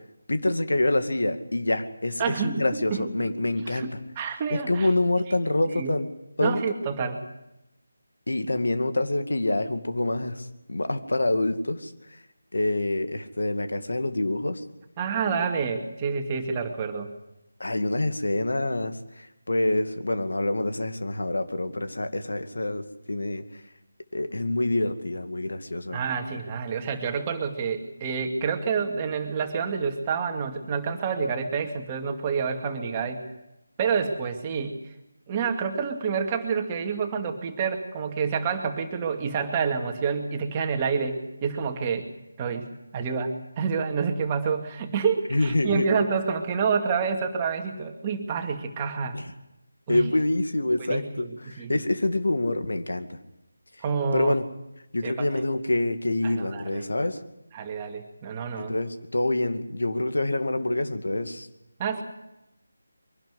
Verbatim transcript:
Peter se cayó de la silla y ya, es es Ajá. muy gracioso, me me encanta. Es Mira. como un humor tan roto, Sí. tan No, sí, total. Y también otra serie que ya es un poco más más para adultos, eh, este, La casa de los dibujos. Ah, dale. Sí, sí, sí, sí la recuerdo. Hay unas escenas, pues, bueno, no hablamos de esas escenas ahora, pero pero esa esa esas tiene e es muy divertida, muy graciosa. Ah, sí, dale. O sea, yo recuerdo que eh, creo que en el- la ciudad donde yo estaba no, no alcanzaba a llegar F X, entonces no podía ver Family Guy. Pero después sí. Nada, creo que el primer capítulo que vi fue cuando Peter como que se acaba el capítulo y salta de la emoción y se queda en el aire. Y es como que, Lois, ayuda, ayuda, no sé qué pasó. Y empiezan todos como que no, otra vez, otra vez y todo. Uy, padre, qué caja. Es Uy, buenísimo, exacto. buenísimo, Es sí. ese tipo de humor me encanta. Pero bueno, Oh, yo creo que epa, ya me sí. tengo que que Ah, ir, no, Andrés, dale. ¿sabes? Dale, dale. No, no, no. Entonces, todo bien. Yo creo que te vas a ir a comer hamburguesa, entonces Ah, sí.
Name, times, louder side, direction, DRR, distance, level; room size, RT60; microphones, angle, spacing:
voice 1, 0.3-3.9 4.5-6.1 6.4-6.6 8.3-12.2 12.5-14.6 17.6-23.6 24.1-26.0 45.3-45.9 49.1-49.3 49.9-53.2 54.1-54.4 54.9-57.2 58.6-61.5, left 2 dB, 70° left, 8 dB, 2.3 m, -26 dB
voice 2, 2.2-2.6 2.9-3.1 3.7-4.9 5.7-5.9 6.4-7.2 15.0-17.1 25.9-33.2 33.8-34.8 35.3-42.1 42.4-42.7 42.9-49.2 49.9-50.1 50.9-51.0 51.6-51.8 53.8-54.3 55.0-55.3 56.2-56.8 57.5-58.7 61.8-62.0, right 6 dB, 20° right, 3 dB, 2.3 m, -28 dB
23.5 x 12.0 x 9.8 m, 0.90 s
figure-of-eight pair, 160°, 0 cm